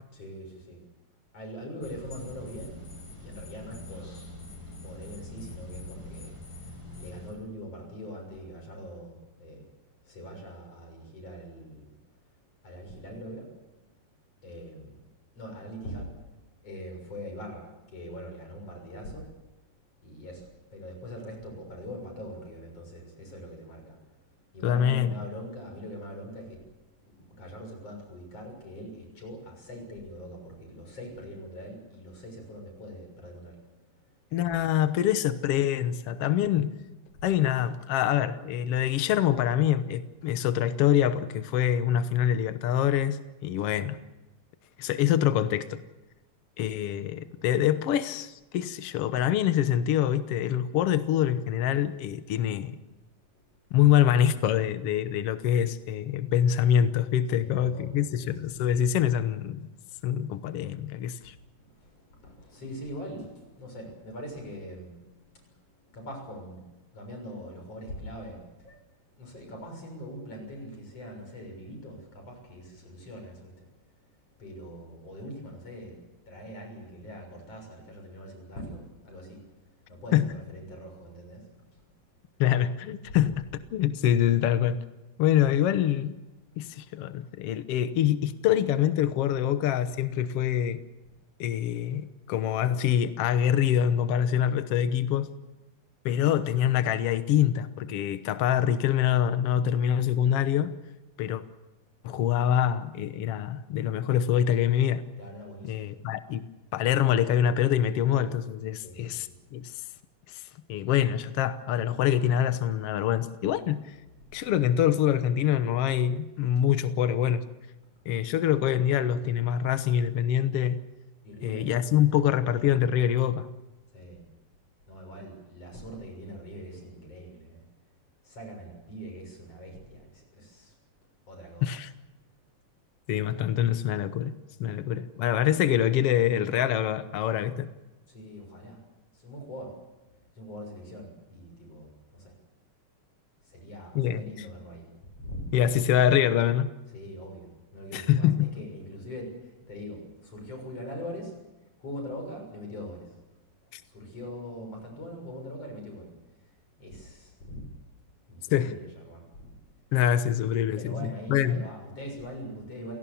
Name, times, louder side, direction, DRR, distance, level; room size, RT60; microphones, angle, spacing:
voice 1, 0.1-0.8 1.3-2.8 3.1-4.2 4.8-6.4 6.7-9.7 10.0-11.9 12.6-13.5 14.4-15.0 15.4-16.1 16.6-19.3 20.0-24.0 24.5-26.7 27.2-33.6 34.4-34.5 43.6-43.9 57.3-58.8 61.6-65.0 65.3-65.5 65.9-68.8 69.1-73.7 74.4-76.0 76.3-81.8 83.0-83.2 105.2-105.9 108.8-109.4 114.2-114.5 121.2-122.2 123.9-124.3 124.9-127.6 128.2-130.7 131.3-131.8 138.1-138.8 139.1-139.8 140.1-142.4 143.4-145.5 146.9-151.3 151.8-153.2 153.6-156.5 156.8-157.7 158.3-159.5 160.8-163.0, equal, 40° left, 3 dB, 7.7 m, -42 dB
sound 1, 1.8-7.3, left 2 dB, 60° left, 8.9 m, -43 dB
voice 2, 24.6-25.1 34.3-36.7 37.2-44.0 44.8-45.8 46.6-52.8 53.7-59.7 60.0-61.3 80.1-80.3 82.4-83.3 83.7-84.8 85.2-86.2 86.6-90.8 91.4-95.3 96.0-100.7 101.2-101.4 102.0-105.0 105.7-106.4 106.7-109.7 110.3-110.4 110.7-113.9 114.3-117.4 118.0-120.8 121.4-123.5 131.6-131.9 133.1-137.7 143.9-144.2 145.5-146.7 147.9-148.5 153.7-153.8 158.5-158.7 159.9-161.6, left 10 dB, 75° left, 11 dB, 1.3 m, -25 dB
29.0 x 17.5 x 7.0 m, 1.1 s
omnidirectional pair, 4.1 m